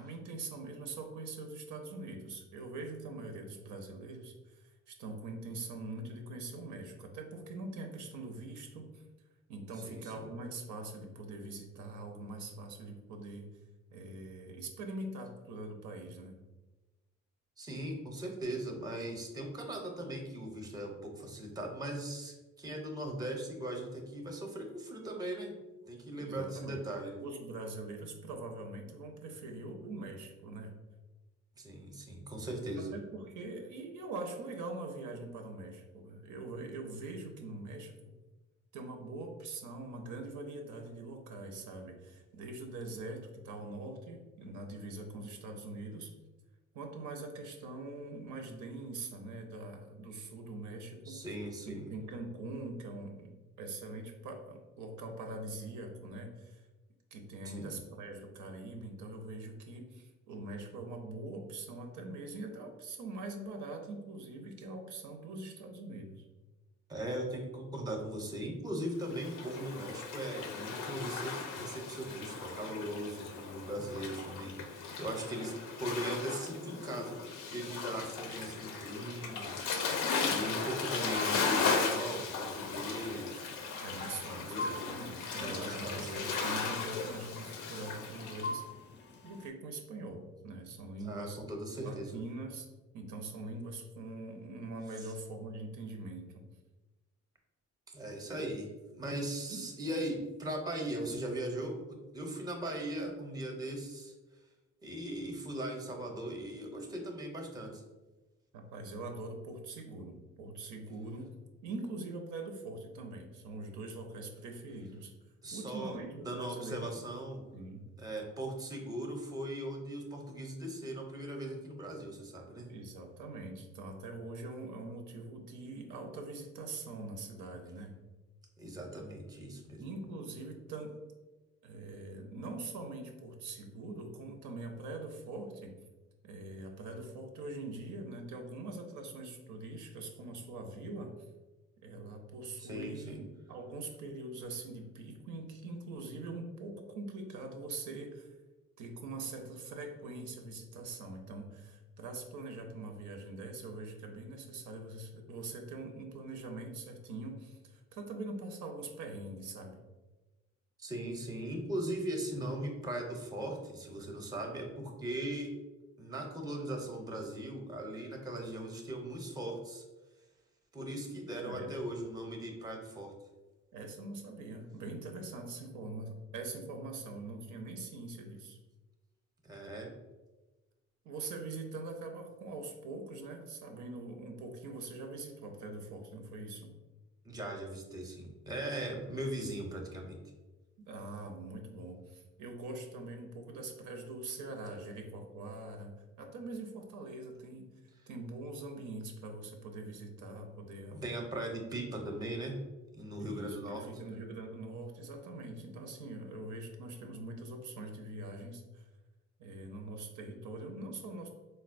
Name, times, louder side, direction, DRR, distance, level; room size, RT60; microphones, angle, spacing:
voice 1, 0.0-9.0 9.5-13.5 13.9-16.4 26.2-26.8 27.2-30.7 32.8-38.2 38.7-46.1 46.7-51.3 51.7-56.6 57.1-66.3 83.8-88.7 89.2-91.4 91.8-92.7 92.9-96.5 99.5-99.7 108.5-111.4 111.6-115.1 115.5-116.9 117.5-117.9 122.7-128.0 129.8-131.0 131.6-135.8 136.2-141.2 141.8-148.3 148.8-159.8 171.4-171.7 173.7-178.6 181.0-186.7 190.8-197.7 198.1-201.0 203.2-208.8 209.4-211.3, right 2 dB, 75° right, 4 dB, 0.5 m, -43 dB
voice 2, 9.8-10.3 17.6-25.6 25.9-27.1 31.6-32.9 51.0-51.9 57.4-57.7 66.9-77.2 77.5-83.5 84.4-84.7 85.3-86.1 91.0-92.2 95.0-95.1 97.9-98.7 99.0-104.1 104.8-107.8 115.4-117.4 118.0-122.7 128.6-129.8 142.6-143.3 160.8-165.5 166.0-169.8 170.7-173.1 179.4-179.9 187.2-190.2 200.9-202.6 202.9-203.9, right 1 dB, 15° right, 2 dB, 0.5 m, -39 dB
Waves surf, 69.1-88.5, left 5 dB, 90° left, 0.5 m, -36 dB
sound 1, 81.1-89.5, left 2 dB, 40° left, 0.4 m, -45 dB
3.9 x 2.2 x 2.4 m, 1.1 s
cardioid pair, 90°, 30 cm